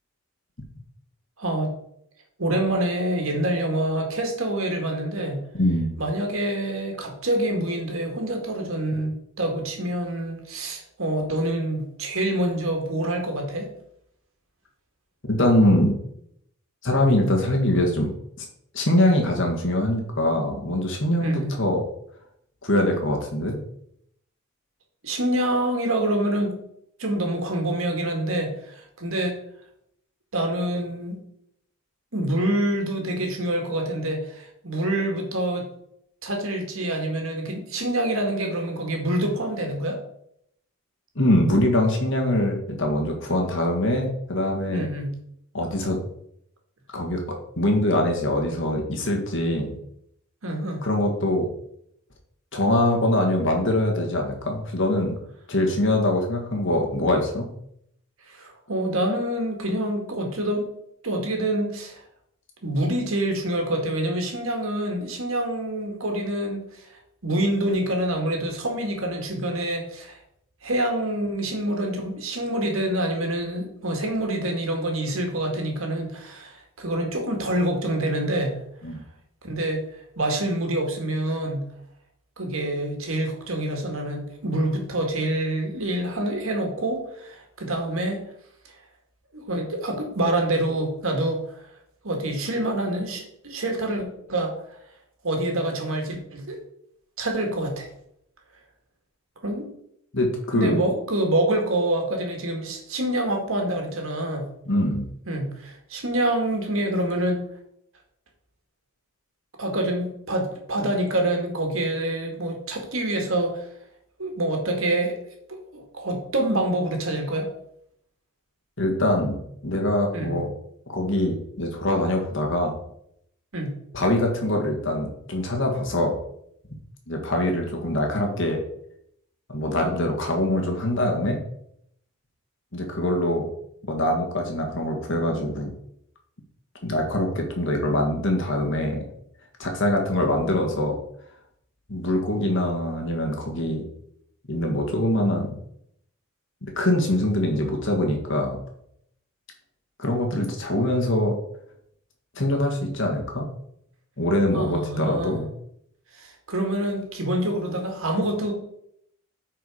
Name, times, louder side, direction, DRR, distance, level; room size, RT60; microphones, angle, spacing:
voice 1, 1.4-1.7 2.4-5.4 6.0-13.7 21.2-21.5 25.0-26.6 27.0-29.4 30.3-31.2 32.1-35.7 36.2-40.0 44.7-45.1 50.4-50.8 58.3-60.7 61.0-62.0 62.6-70.2 70.6-78.6 79.4-79.8 80.2-81.7 82.4-88.2 89.3-91.6 92.0-94.5 95.2-96.6 97.2-97.9 99.4-99.7 100.5-104.5 105.3-107.4 109.6-113.6 114.2-115.2 115.5-117.5 120.1-120.4 123.5-123.8 154.5-155.4 156.1-158.5, right 1 dB, 70° right, 2 dB, 2.0 m, -26 dB
voice 2, 5.6-5.9 15.3-15.9 16.8-18.1 18.4-18.5 18.7-21.8 22.6-23.6 41.2-44.9 45.5-46.0 46.9-47.2 47.6-49.8 50.8-51.5 52.5-55.2 55.5-57.5 78.8-79.0 100.1-100.8 104.7-105.1 118.8-120.5 120.9-122.7 123.9-126.2 127.1-128.6 129.5-131.4 132.7-133.5 133.9-135.7 136.8-139.0 139.6-141.0 141.9-143.8 144.5-145.5 146.8-148.6 150.0-151.4 152.4-153.5 154.2-155.5, left 1 dB, 55° left, 2 dB, 1.8 m, -23 dB
8.7 x 4.7 x 5.0 m, 0.73 s
head